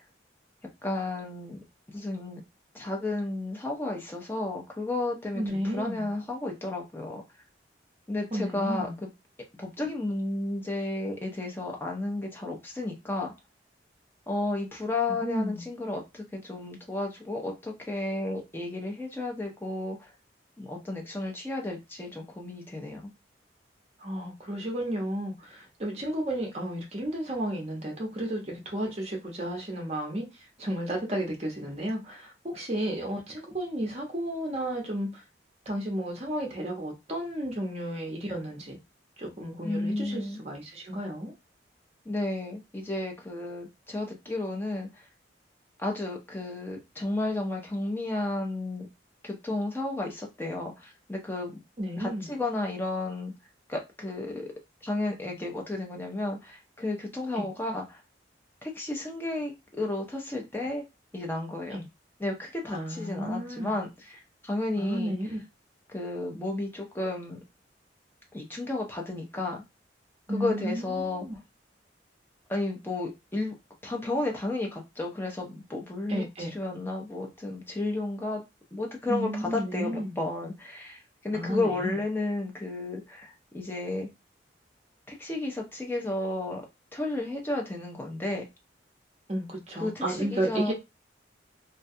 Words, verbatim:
약간 무슨 작은 사고가 있어서 그것 때문에 좀 네. 불안해하고 있더라고요. 근데 어 제가 네. 그 예 법적인 문제에 대해서 아는 게 잘 없으니까 어 이 불안해하는 음. 친구를 어떻게 좀 도와주고 어떻게 얘기를 해 줘야 되고 뭐 어떤 액션을 취해야 될지 좀 고민이 되네요. 아 그러시군요. 또 친구분이 아 이렇게 힘든 상황에 있는데도 그래도 이렇게 도와주시고자 하시는 마음이 정말 따뜻하게 느껴지는데요. 혹시 어 친구분이 사고나 좀 당시 뭐 상황이 대략 어떤 종류의 일이었는지 쪼끔 공유를 해 주실 음. 수가 있으신가요? 네. 이제 그 제가 듣기로는 아주 그 정말 정말 경미한 교통사고가 있었대요. 근데 그 네. 다치거나 이런 그러니까 그 당연 이게 어떻게 된 거냐면 그 예. 교통사고가 택시 승객으로 탔을 때 이제 난 거예요. 예. 네 크게 다치진 아. 않았지만 아 당연히 네. 그 몸이 쪼끔 이 충격을 받으니까 그거에 대해서 음. 아니 뭐 일 다 병원에 당연히 갔죠. 그래서 뭐 예예. 물리치료였나 뭐 하여튼 진료인가 뭐 하여튼 그런 걸 음 받았대요 몇 네. 번. 근데 아 그걸 네. 원래는 그 이제 택시기사 측에서 처리를 해 줘야 되는 건데 음 그 그쵸. 아 그러니까 택시기사 이게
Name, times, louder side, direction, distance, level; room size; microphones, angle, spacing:
voice 1, 0.8-1.6 1.9-2.4 2.7-7.2 8.1-9.1 9.6-13.3 14.3-20.1 20.6-23.1 39.6-40.4 42.1-45.0 45.8-48.9 49.2-51.6 52.0-53.3 53.7-54.5 54.8-58.0 58.6-60.8 61.1-61.8 62.2-65.2 65.9-67.4 68.3-69.6 70.3-71.3 72.5-73.5 73.8-78.4 78.7-84.1 85.1-86.6 86.9-88.4 89.8-90.7, left 2 dB, 10° left, 0.5 m, -32 dB
voice 2, 5.3-6.1 8.3-9.0 15.2-15.6 24.0-30.2 30.6-35.2 35.7-38.8 39.2-41.3 51.8-52.3 57.3-57.5 61.7-61.8 62.7-63.7 64.8-65.4 70.3-71.4 76.1-76.5 79.1-80.1 81.3-82.0 89.3-90.7, right 1 dB, 35° right, 0.7 m, -32 dB
2.3 x 2.2 x 2.6 m
head